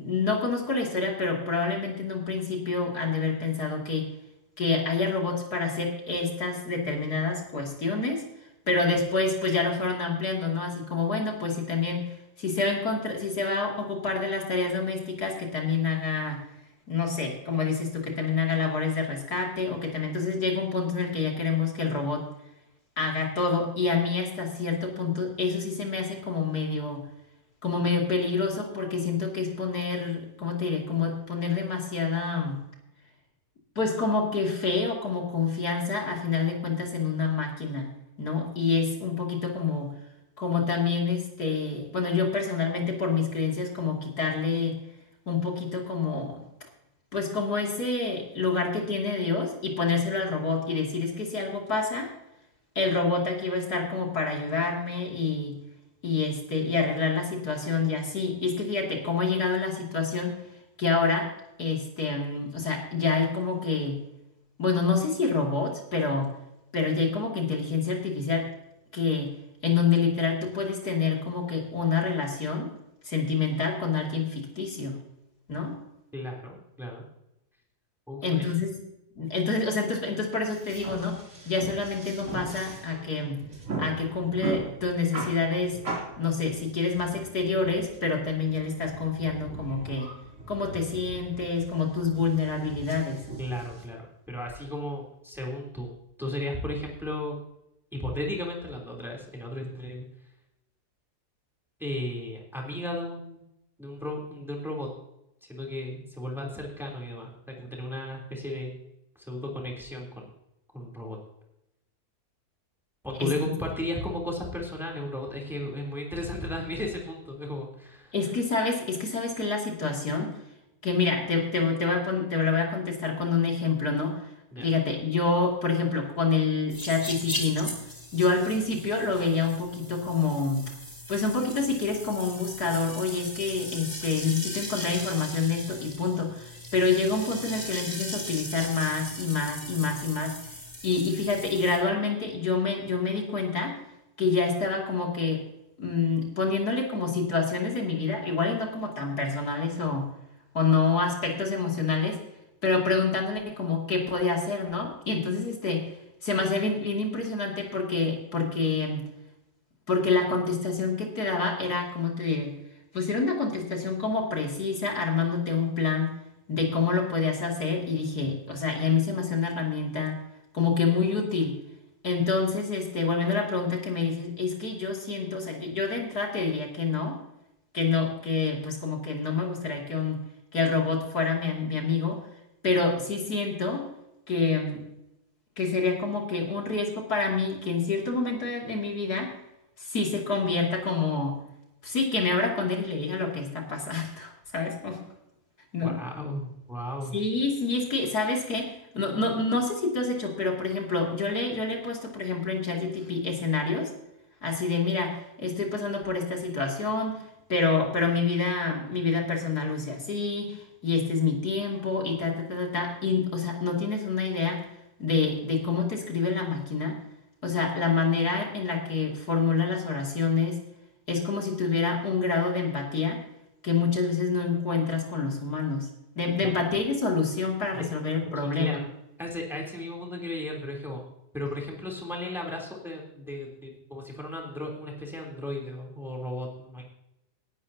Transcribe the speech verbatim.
No conozco la historia, pero probablemente en un principio han de haber pensado que, que haya robots para hacer estas determinadas cuestiones, pero después pues ya lo fueron ampliando, ¿no? Así como, bueno, pues si también, si se va a, encontrar, si se va a ocupar de las tareas domésticas, que también haga, no sé, como dices tú, que también haga labores de rescate, o que también, entonces llega un punto en el que ya queremos que el robot haga todo, y a mí hasta cierto punto eso sí se me hace como medio, como medio peligroso, porque siento que es poner, ¿cómo te diré? Como poner demasiada, pues como que fe o como confianza a final de cuentas en una máquina, ¿no? Y es un poquito como, como también, este, bueno, yo personalmente por mis creencias como quitarle un poquito como, pues como ese lugar que tiene Dios y ponérselo al robot y decir, es que si algo pasa, el robot aquí va a estar como para ayudarme y, y, este, y arreglar la situación y así. Y es que fíjate cómo ha llegado la situación que ahora, este, o sea, ya hay como que, bueno, no sé si robots, pero, pero ya hay como que inteligencia artificial que, en donde literal tú puedes tener como que una relación sentimental con alguien ficticio, ¿no? Claro, claro. Oh, Entonces... Entonces, o sea, entonces, entonces por eso te digo, ¿no? Ya solamente no pasa a que, a que cumple tus necesidades, no sé, si quieres más exteriores, pero también ya le estás confiando como que, cómo te sientes, como tus vulnerabilidades. Claro, claro. Pero así como, según tú, tú serías, por ejemplo, hipotéticamente hablando otra vez, en otro extremo, eh, amiga de un, de un, ro- de un robot, siendo que se vuelvan cercanos y demás, o sea, como tener una especie de pseudo conexión con, con un robot. O tú Es, le compartirías como cosas personales a un robot. Es que es muy interesante también ese punto. Es como, es que sabes, es que sabes que es la situación, que mira, te, te, te voy a, pon- te lo voy a contestar con un ejemplo, ¿no? ya, Fíjate, yo, por ejemplo, con el chat G P T, ¿no? Yo al principio lo veía un poquito como, pues un poquito si quieres como un buscador, oye, es que este, necesito encontrar información de esto y punto. Pero llega un punto en el que lo empiezas a utilizar más y más y más y más. Y, y fíjate, y gradualmente yo me, yo me di cuenta que ya estaba como que mm, poniéndole como situaciones de mi vida, igual y no como tan personales o, o no aspectos emocionales, pero preguntándole que como qué podía hacer, ¿no? Y entonces este, se me hacía bien, bien impresionante porque, porque, porque la contestación que te daba era, ¿cómo te diré? Pues era una contestación como precisa, armándote un plan de cómo lo podías hacer y dije, o sea, y a mí se me hace una herramienta como que muy útil. Entonces, este, volviendo a la pregunta que me dices, es que yo siento, o sea, yo, yo de entrada te diría que no, que no, que pues como que no me gustaría que, un, que el robot fuera mi, mi amigo, pero sí siento que, que sería como que un riesgo para mí que en cierto momento de, de mi vida sí se convierta como, sí, que me abra con él y le diga lo que está pasando, ¿sabes? Como, no. wow, wow. Sí, sí, es que, ¿sabes qué? No, no, no sé si tú has hecho, pero por ejemplo, yo le, yo le he puesto, por ejemplo, en ChatGPT escenarios, así de, mira, estoy pasando por esta situación, pero, pero mi vida, mi vida personal luce así, y este es mi tiempo, y ta, ta, ta, ta, ta, y, o sea, no tienes una idea de, de cómo te escribe la máquina, o sea, la manera en la que formula las oraciones, es como si tuviera un grado de empatía que muchas veces no encuentras con los humanos. De, de empatía y de solución para resolver el problema. Mira, a ese, a ese mismo punto quiero llegar, pero es como, pero por ejemplo, sumarle el abrazo de, de, de- como si fuera un andro- una especie de androide o, o robot, ¿no?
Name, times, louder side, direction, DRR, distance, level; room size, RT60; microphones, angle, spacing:
voice 1, 0.0-4.1 4.6-8.2 8.7-12.1 12.4-16.4 16.9-22.3 23.0-27.1 27.6-32.6 33.8-37.9 38.2-39.9 40.4-44.8 45.3-46.4 47.1-52.1 52.7-55.6 56.0-60.4 60.8-61.3 61.6-64.0 64.6-66.3 66.7-68.5 68.9-69.3 69.6-72.7 73.0-75.0 75.5-75.7 78.2-78.7 79.2-81.2 81.5-83.4 83.8-85.8 86.2-90.1 90.5-93.2 113.2-113.5 118.1-120.3 120.8-124.2 124.6-127.8 128.1-130.6 131.1-140.4 140.8-143.7 144.2-145.4 145.8-150.1 150.5-152.2 152.6-155.9 156.2-159.1 159.9-162.6 162.9-166.1 166.5-170.2 170.5-171.6 172.0-177.2 177.7-180.2 180.5-182.2 182.6-183.8 184.3-184.8 185.6-189.3 189.8-191.4 191.8-195.0 195.7-196.0 197.1-203.9 204.4-207.2 207.5-214.6 215.0-217.0 217.4-220.6 221.1-223.2 223.6-225.9 226.2-228.8, left 4 dB, 65° left, 0 dB, 3.1 m, -27 dB
voice 2, 76.1-77.0 78.1-78.5 93.4-95.9 96.2-97.4 97.9-100.0 101.8-103.5 103.8-104.9 105.5-108.7 109.1-110.3 110.7-111.2 113.0-118.1 124.5-124.7 195.8-197.2 226.4-226.5 227.7-227.9 228.3-228.8 229.2-231.0 231.3-236.8, left 1 dB, ahead, -1 dB, 3.3 m, -35 dB
sound 1, 80.5-93.8, right 3 dB, 50° right, 3.5 m, -39 dB
sound 2, 126.7-141.8, left 1 dB, 15° left, 2.9 m, -39 dB
17.5 x 12.5 x 2.8 m, 0.86 s
omnidirectional pair, 1.8 m